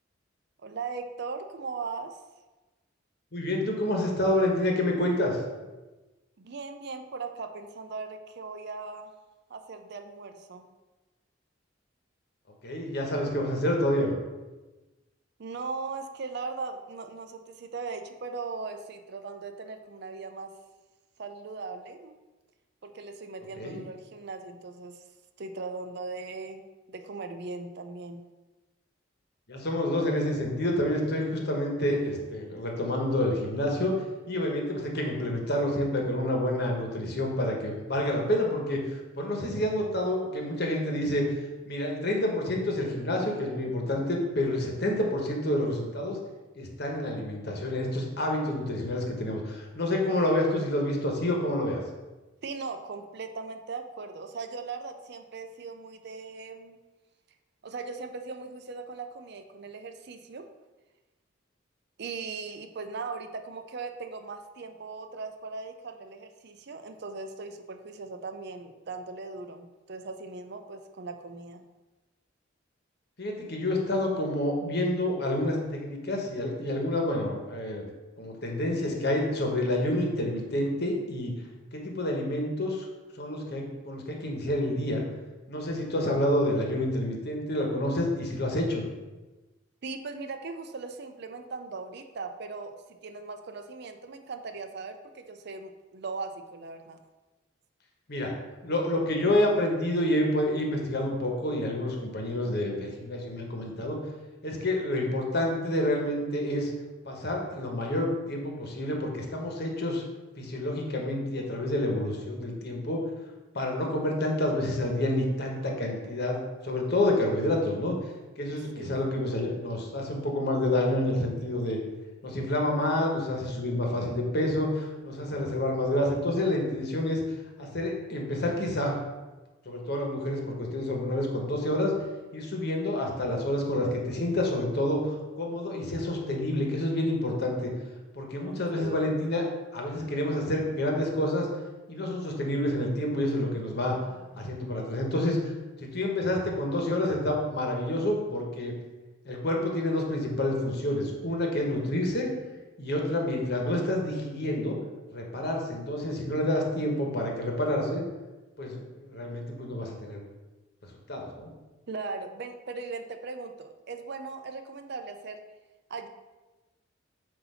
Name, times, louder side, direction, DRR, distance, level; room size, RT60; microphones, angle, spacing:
voice 1, 0.6-2.2 6.4-9.1 9.5-10.7 15.4-20.5 21.2-22.1 22.8-25.0 25.4-28.2 50.1-50.6 52.4-56.8 57.6-60.5 62.0-71.7 89.8-92.7 93.0-97.0 118.8-119.1 138.5-139.2 143.9-144.5 161.9-165.4 165.9-166.1, right 4 dB, 60° right, 7 dB, 0.6 m, -39 dB
voice 2, 3.3-5.4 12.6-14.1 23.6-23.8 29.5-33.9 34.3-41.2 41.6-46.2 46.5-51.8 73.2-77.8 78.2-81.3 81.7-82.8 83.2-85.0 85.5-88.8 98.1-98.3 98.6-104.0 104.4-106.7 107.0-110.0 110.4-113.0 113.5-117.9 118.4-121.8 122.2-127.2 127.6-129.0 129.6-132.0 132.3-137.7 138.1-139.4 139.7-141.5 141.9-143.9 144.3-145.5 145.8-148.7 149.2-152.3 152.8-154.8 155.1-158.0 158.6-160.2 161.1-161.5, left 1 dB, 60° left, 1 dB, 1.3 m, -28 dB
8.0 x 2.8 x 5.6 m, 1.2 s
head